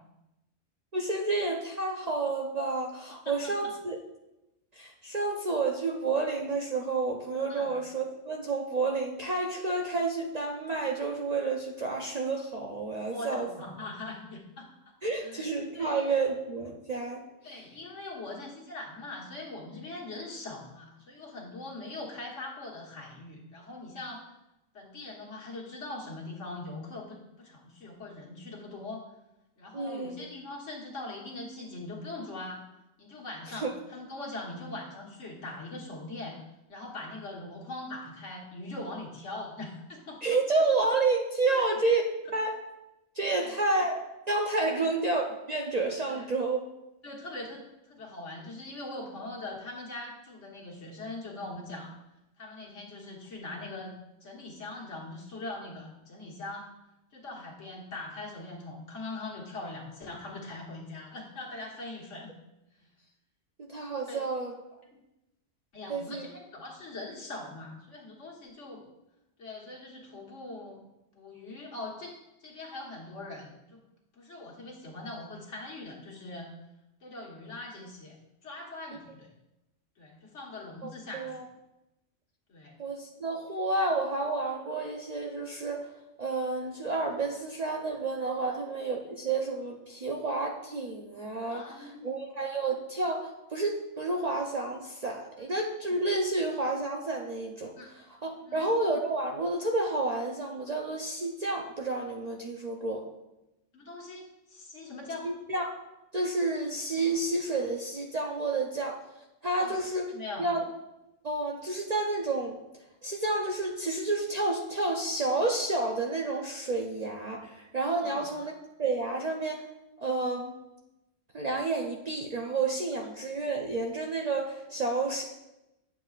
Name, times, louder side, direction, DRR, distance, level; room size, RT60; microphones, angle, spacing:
voice 1, 0.9-4.0 4.7-13.5 15.0-17.2 29.7-30.1 33.5-33.7 40.2-42.0 42.3-42.6 43.1-43.9 44.3-46.6 63.6-64.5 65.9-66.3 80.8-81.4 82.8-85.9 86.2-97.7 98.2-103.0 105.2-105.7 106.1-109.0 109.4-110.1 110.4-110.6 111.2-112.6 113.0-118.5 118.8-119.7 120.0-120.6 121.3-125.2, right 3 dB, 45° right, 1 dB, 0.5 m, -30 dB
voice 2, 3.1-3.5 7.5-7.7 13.1-14.7 15.2-15.4 15.7-16.0 17.4-24.2 24.7-29.0 29.6-32.6 33.0-36.4 36.7-40.4 41.5-41.7 43.3-43.5 44.7-44.9 46.1-46.3 47.0-51.9 52.4-53.9 54.2-56.7 57.1-62.3 62.8-62.9 64.1-64.2 65.7-68.9 69.4-70.8 71.1-72.1 72.4-73.8 74.1-76.5 77.0-78.2 78.4-79.3 80.0-81.4 82.5-82.8 88.4-88.6 91.5-92.4 97.8-97.9 98.4-98.6 103.7-105.3 109.6-110.5 118.0-118.4, left 2 dB, 75° left, -2 dB, 1.7 m, -42 dB
9.1 x 7.1 x 2.4 m, 0.94 s
omnidirectional pair, 1.3 m